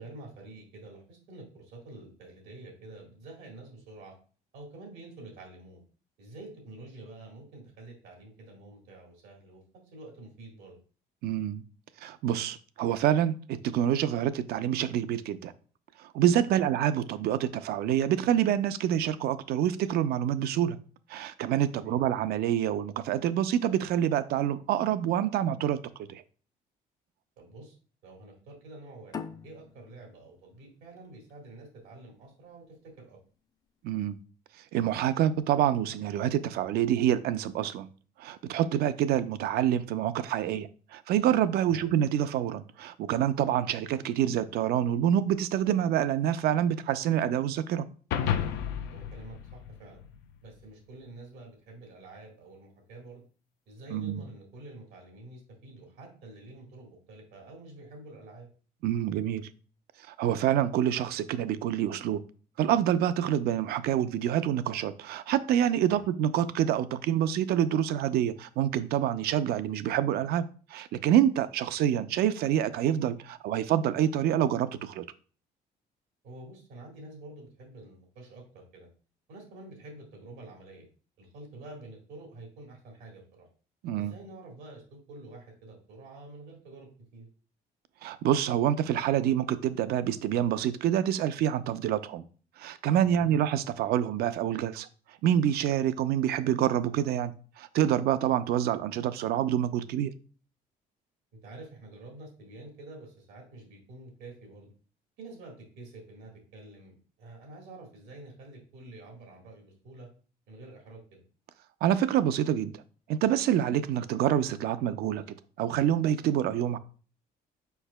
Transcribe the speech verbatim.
خلال مع فريقي كده لاحظت إن الكورسات التقليدية كده بتزهق الناس بسرعة أو كمان بينسوا اللي اتعلموه، إزاي التكنولوجيا بقى ممكن تخلي التعليم كده ممتع وسهل وفي نفس الوقت مفيد برضه؟ إمم. بُص، هو فعلًا التكنولوجيا غيّرت التعليم بشكل كبير جدًا، وبالذات بقى الألعاب والتطبيقات التفاعلية بتخلّي بقى الناس كده يشاركوا أكتر ويفتكروا المعلومات بسهولة. كمان التجربة إمم، العملية والمكافآت البسيطة بتخلّي بقى التعلم أقرب وأمتع مع الطرق التقليدية. طب بُص لو هنختار كده نوع واحد، إيه أكتر لعبة أو تطبيق فعلًا بيساعد الناس تتعلم أسرع وتفتكر أكتر؟ إمم. المحاكاة طبعًا والسيناريوهات التفاعلية دي هي الأنسب أصلًا. بتحط بقى كده المتعلم في مواقف حقيقية، فيجرب بقى ويشوف إمم، النتيجة فورًا. وكمان طبعًا شركات كتير زي الطيران والبنوك بتستخدمها بقى لأنها فعلًا بتحسّن الأداء والذاكرة. هو كلامك صح فعلًا، بس مش كل الناس بقى بتحب الألعاب أو المحاكاة برضه، إزاي إمم. نضمن إن كل المتعلمين يستفيدوا حتى اللي ليهم طرق مختلفة أو مش بيحبوا الألعاب؟ إمم، جميل. هو فعلًا كل شخص كده بيكون ليه أسلوب، فالأفضل بقى تخلط بين المحاكاة والفيديوهات والنقاشات، حتى يعني إضافة إمم. نقاط كده أو تقييم بسيطة للدروس العادية، ممكن طبعًا يشجع اللي مش بيحبوا الألعاب. لكن أنت شخصيًا شايف فريقك هيفضل أو هيفضّل أي طريقة لو جربت تخلطه؟ هو بُص، أنا عندي ناس برضه بتحب النقاش أكتر كده، وناس كمان بتحب التجربة العملية، الخلط بقى بين الطرق هيكون أحسن حاجة بصراحة. إمم. إزاي نعرف بقى أسلوب كل واحد كده بسرعة من غير تجارب كتير؟ بُص، هو أنت في الحالة دي ممكن تبدأ بقى باستبيان بسيط كده تسأل فيه عن تفضيلاتهم، كمان يعني إمم، لاحظ تفاعلهم بقى في أول جلسة، مين بيشارك ومين بيحب يجرب وكده يعني. تقدر بقى طبعًا توزع الأنشطة بسرعة وبدون مجهود كبير. أنت عارف إحنا جربنا استبيان كده بس ساعات مش بيكون كافي برضه، في ناس بقى بتتكسف إنها تتكلم، آآ أنا عايز أعرف إزاي نخلي الكل يعبّر عن رأيه بسهولة من غير إحراج كده؟ على فكرة بسيطة جدًا، أنت بس اللي عليك إنك تجرّب استطلاعات مجهولة كده، أو خلّيهم بقى يكتبوا رأيهم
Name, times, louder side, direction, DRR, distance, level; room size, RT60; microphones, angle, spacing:
voice 1, 0.0-4.1 4.5-5.8 6.2-9.6 9.9-10.8 16.5-16.6 21.7-22.0 27.4-27.7 28.0-33.2 41.7-41.9 48.9-50.0 50.4-53.2 53.7-58.5 65.9-66.0 76.2-78.9 79.3-80.9 81.2-83.5 83.9-87.3 93.0-93.4 101.4-104.7 105.2-110.1 110.5-111.2, right 2 dB, 90° right, 1 dB, 1.6 m, -48 dB
voice 2, 11.2-11.6 12.0-15.5 16.0-20.8 21.1-26.2 33.8-34.2 34.7-37.9 38.2-47.9 53.9-54.2 58.8-59.5 60.1-62.2 62.6-75.0 83.8-84.1 88.0-92.3 92.6-94.9 95.2-100.1 111.8-112.8 113.1-116.8, right 10 dB, 70° right, 14 dB, 0.4 m, -27 dB
sound 1, 29.1-32.3, left 6 dB, 20° left, 0.3 m, -44 dB
sound 2, 48.1-50.6, left 9 dB, 85° left, 0.5 m, -32 dB
4.9 x 4.5 x 2.2 m, 0.40 s
cardioid pair, 110°, 17 cm